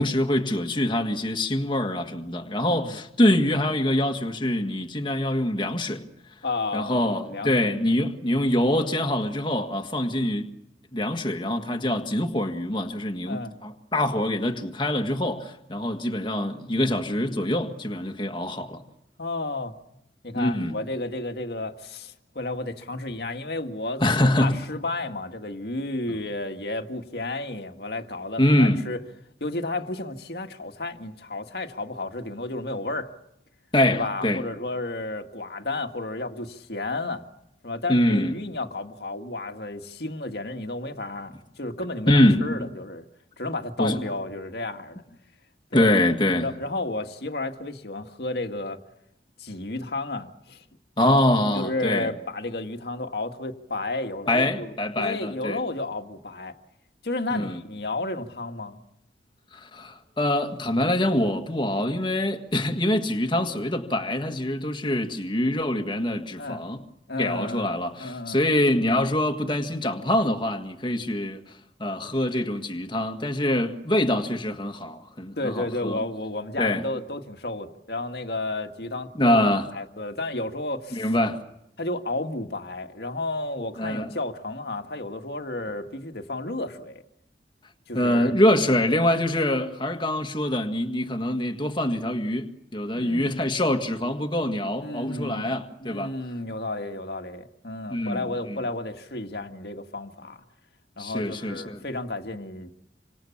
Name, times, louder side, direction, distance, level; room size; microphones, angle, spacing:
voice 1, 0.0-6.0 6.7-10.5 10.9-18.8 20.4-20.7 24.0-24.5 28.4-28.8 33.7-34.4 37.9-38.3 42.1-42.7 43.8-44.0 45.7-46.5 51.0-52.1 54.3-55.6 57.3-57.6 59.5-66.8 67.2-71.4 71.8-76.0 76.6-76.8 79.2-79.7 80.9-81.4 83.8-84.1 87.9-96.1 97.9-98.6 101.0-101.8, left 1 dB, 25° left, 1.9 m, -24 dB
voice 2, 2.6-3.0 6.4-7.5 13.3-13.6 19.2-19.7 20.2-29.0 29.4-33.1 33.9-37.2 37.6-43.1 43.4-45.0 45.7-45.9 46.4-48.8 49.4-50.6 51.5-56.6 57.0-58.8 66.4-66.7 67.1-67.7 68.0-68.4 75.4-81.1 81.8-87.0 87.9-88.3 93.0-93.4 94.8-95.5 95.8-100.4 101.0-102.7, left 2 dB, 65° left, 1.9 m, -32 dB
28.5 x 25.5 x 7.3 m
head